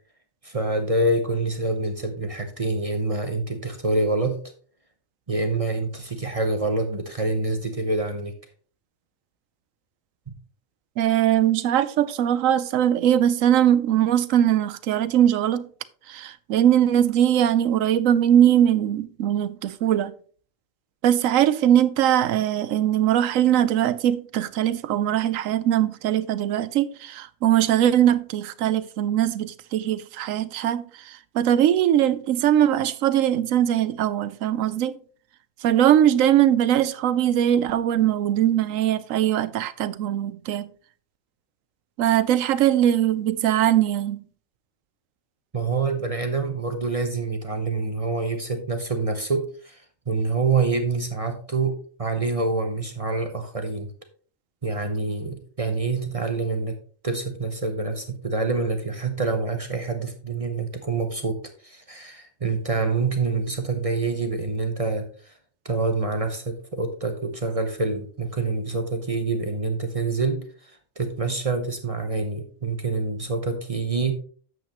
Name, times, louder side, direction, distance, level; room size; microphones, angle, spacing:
voice 1, 0.4-4.4 5.3-8.3 45.5-53.9 54.6-56.8 57.0-65.3 65.6-74.1, right 3 dB, 30° right, 0.9 m, -26 dB
voice 2, 11.0-15.6 16.1-20.1 21.0-35.0 35.6-40.7 42.0-44.2, right 11 dB, 85° right, 1.0 m, -21 dB
9.3 x 7.7 x 3.0 m
omnidirectional pair, 1.3 m